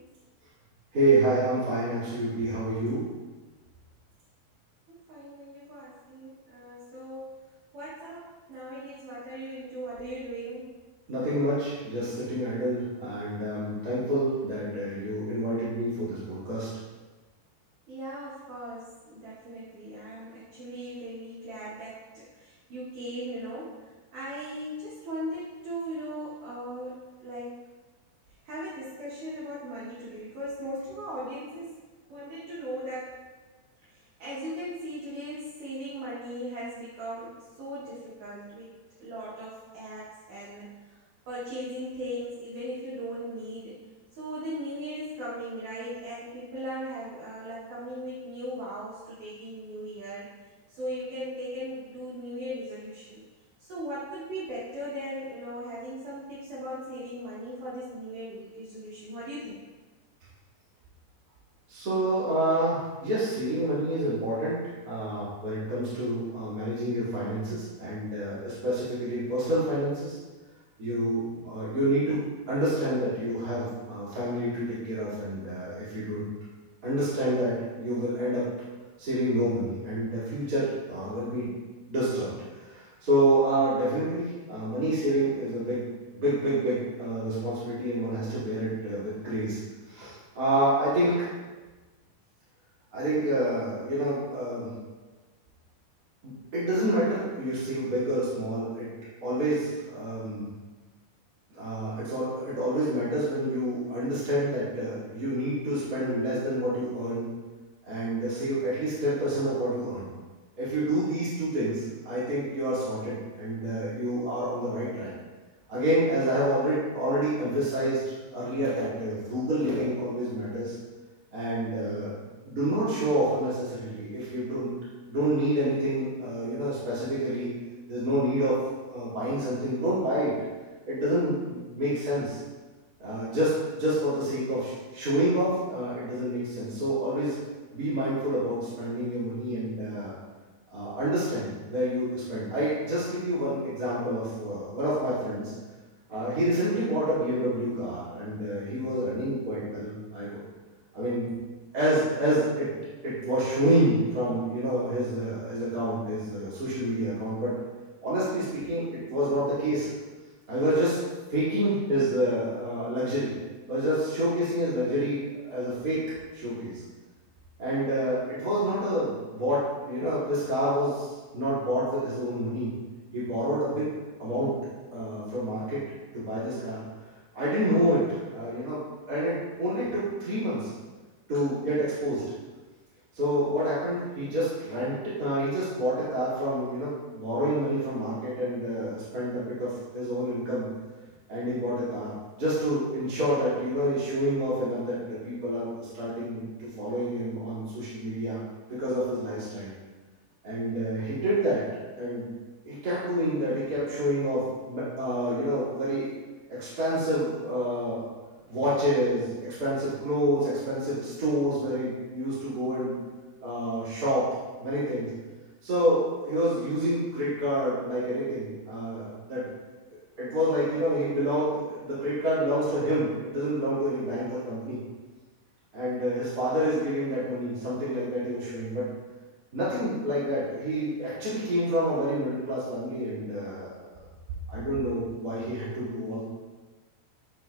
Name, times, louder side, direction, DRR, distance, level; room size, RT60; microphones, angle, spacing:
voice 1, 0.9-3.1 11.1-16.7 61.7-64.6 64.8-70.1 70.8-72.2 72.5-76.2 76.8-78.5 79.0-81.5 81.9-82.3 82.6-85.8 86.1-89.6 89.9-91.3 92.9-94.7 96.2-98.9 99.2-100.4 101.5-107.3 107.8-110.1 110.6-115.1 115.7-120.7 121.3-124.7 125.1-127.5 127.9-128.6 128.9-130.3 130.8-132.4 133.0-137.4 137.7-140.1 140.7-145.5 146.1-150.4 150.9-151.3 151.7-152.7 153.0-157.5 158.0-159.9 160.5-161.0 161.3-163.3 163.7-166.8 167.6-172.7 173.1-173.9 174.2-174.5 174.9-175.8 176.1-176.8 177.3-180.7 181.3-182.2 183.1-190.7 191.3-198.4 198.7-199.7 200.4-201.6 202.0-202.2 202.6-206.0 206.5-208.1 208.5-213.0 213.4-214.3 214.6-215.1 215.6-219.4 220.2-224.8 225.7-228.9 229.5-233.9 234.5-236.2, right 1 dB, 40° right, -12 dB, 1.5 m, -28 dB
voice 2, 4.9-7.4 7.7-10.7 17.9-23.8 24.1-27.5 28.4-31.8 32.1-33.2 33.9-38.7 39.0-41.0 41.3-43.8 44.2-50.3 50.7-53.2 53.6-59.6 146.1-146.3 208.5-208.6 234.5-234.6, equal, 70° right, -8 dB, 2.1 m, -38 dB
10.5 x 3.9 x 2.3 m, 1.3 s
omnidirectional pair, 4.9 m